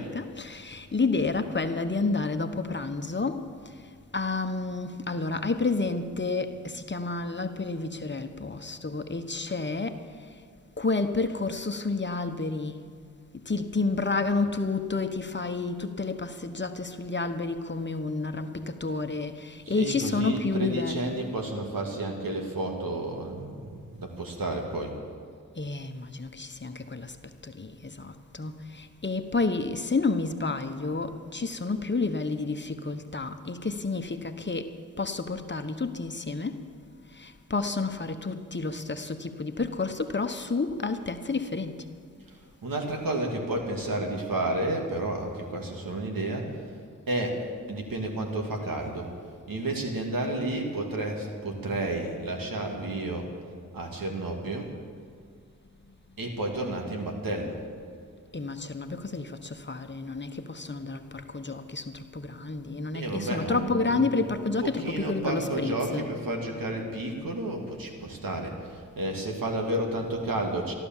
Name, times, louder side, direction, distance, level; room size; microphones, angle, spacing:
voice 1, 0.0-3.5 4.1-10.0 10.8-12.9 13.4-21.0 25.6-27.2 27.4-36.6 37.1-41.8 58.3-66.1, left 3 dB, 35° left, 1.1 m, -30 dB
voice 2, 19.6-24.9 42.3-46.5 47.1-47.4 47.7-49.1 49.5-53.3 53.7-54.7 56.2-57.6 62.9-70.7, right 1 dB, 80° right, 2.4 m, -31 dB
14.5 x 12.0 x 7.3 m
cardioid pair, 50°, 33 cm